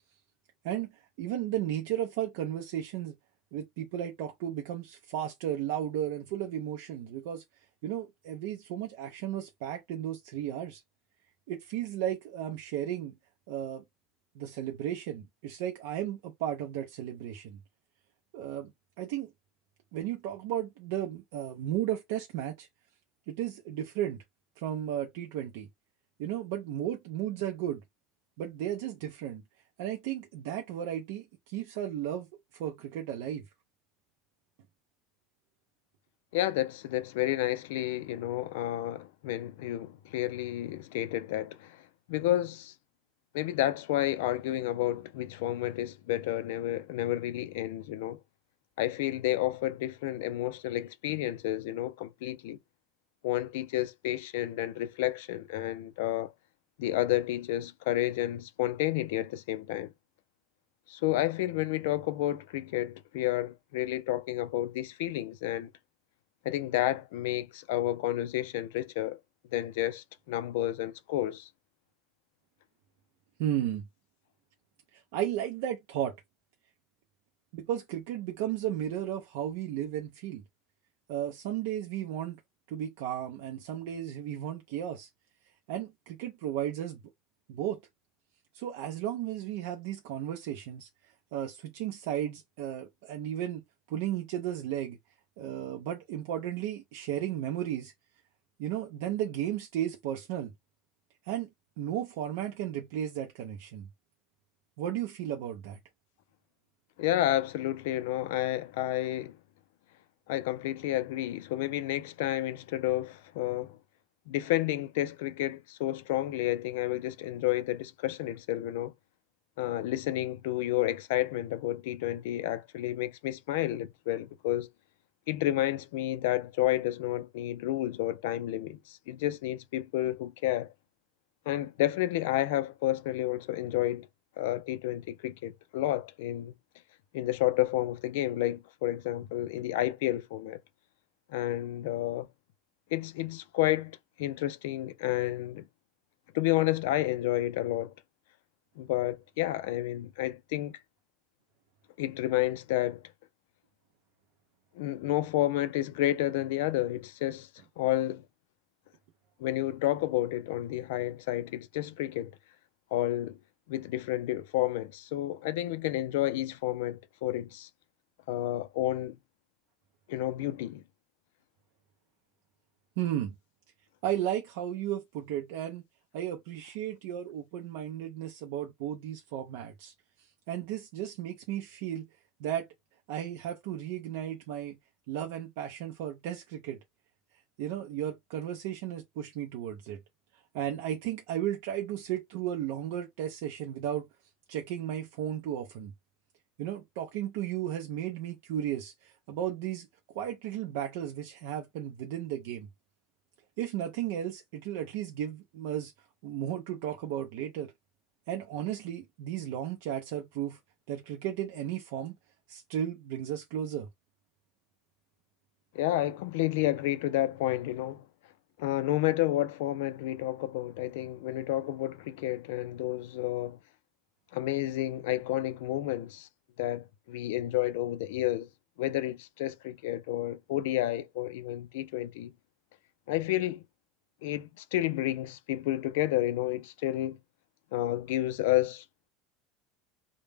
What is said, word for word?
And even the nature of our conversations with people I talk to becomes faster, louder, and full of emotions, because you know every so much action was packed in those three hours. It feels like I'm sharing uh, the celebration. It's like I'm a part of that celebration. uh, I think when you talk about the uh, mood of test match, it is different from uh, T twenty, you know, but both moods are good, but they are just different. And I think that variety keeps our love for cricket alive. Yeah, that's that's very nicely, you know, uh, when you clearly stated that, because maybe that's why arguing about which format is better never never really ends, you know. I feel they offer different emotional experiences, you know, completely. One teaches patience and reflection, and uh, the other teaches courage and spontaneity at the same time. So I feel when we talk about cricket, we are really talking about these feelings, and I think that makes our conversation richer than just numbers and scores. Hmm. I like that thought, because cricket becomes a mirror of how we live and feel. Uh, some days we want to be calm, and some days we want chaos. And cricket provides us b- both. So, as long as we have these conversations, uh, switching sides, uh, and even pulling each other's leg, uh, but importantly, sharing memories, you know, then the game stays personal. And no format can replace that connection. What do you feel about that? Yeah, absolutely. You know, I I I completely agree. So maybe next time, instead of uh, defending Test cricket so strongly, I think I will just enjoy the discussion itself. You know, uh, listening to your excitement about T twenty actually makes me smile as well, because it reminds me that joy does not need rules or time limits. It just needs people who care. And definitely, I have personally also enjoyed uh, T twenty cricket a lot in in the shorter form of the game, like for example in the I P L format. And uh, it's it's quite interesting, and to be honest, I enjoy it a lot. But yeah, I mean, I think it reminds that n- no format is greater than the other. It's just all, when you talk about it on the high side, it's just cricket, all with different di- formats. So I think we can enjoy each format for its uh, own, you know, beauty. Hmm. I like how you have put it, and I appreciate your open mindedness about both these formats. And this just makes me feel that I have to reignite my love and passion for Test cricket. You know, your conversation has pushed me towards it. And I think I will try to sit through a longer test session without checking my phone too often. You know, talking to you has made me curious about these quiet little battles which happen within the game. If nothing else, it will at least give us more to talk about later. And honestly, these long chats are proof that cricket in any form still brings us closer. Yeah, I completely agree to that point, you know. Uh, no matter what format we talk about, I think when we talk about cricket and those uh, amazing, iconic moments that we enjoyed over the years, whether it's Test cricket or O D I or even T twenty, I feel it still brings people together, you know, it still uh, gives us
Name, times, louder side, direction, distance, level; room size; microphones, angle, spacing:
voice 1, 0.6-3.1 3.5-7.4 7.8-10.8 11.5-13.1 13.5-13.8 14.4-17.6 18.3-18.7 19.0-19.3 19.9-22.7 23.3-24.2 24.6-25.7 26.2-27.8 28.4-29.4 29.8-33.5 73.4-73.9 74.9-76.1 77.5-80.4 81.1-82.4 82.7-85.1 85.7-87.0 87.5-87.8 88.5-90.9 91.3-93.6 93.9-95.0 95.4-97.9 98.6-100.5 101.2-101.5 101.8-103.9 104.8-105.8 173.0-173.3 174.0-175.8 176.1-179.9 180.2-182.1 182.4-182.7 183.1-184.8 185.1-186.8 187.6-190.0 190.5-194.1 194.5-195.9 196.6-199.9 200.1-202.7 203.6-205.9 206.2-207.7 208.3-210.6 210.9-212.1 212.5-213.9, right 11 dB, 70° right, 0.4 m, -34 dB
voice 2, 36.3-41.8 42.1-42.7 43.3-48.2 48.8-52.6 53.2-56.3 56.8-59.9 60.9-65.7 66.4-69.2 69.5-71.5 107.0-109.4 110.3-113.8 114.3-118.9 119.6-124.7 125.3-130.7 131.5-134.1 134.4-136.5 137.1-140.6 141.3-142.3 142.9-145.7 146.3-147.9 148.8-150.7 152.0-153.0 154.8-157.5 157.8-158.2 159.4-162.3 162.9-163.4 163.7-167.7 168.3-169.2 170.1-170.8 215.7-218.0 218.6-223.6 224.3-226.3 226.6-228.5 228.8-232.3 233.1-233.6 234.2-237.2 237.7-238.8, left 14 dB, 90° left, 0.3 m, -30 dB
2.1 x 2.0 x 3.2 m
cardioid pair, 180°, 0 cm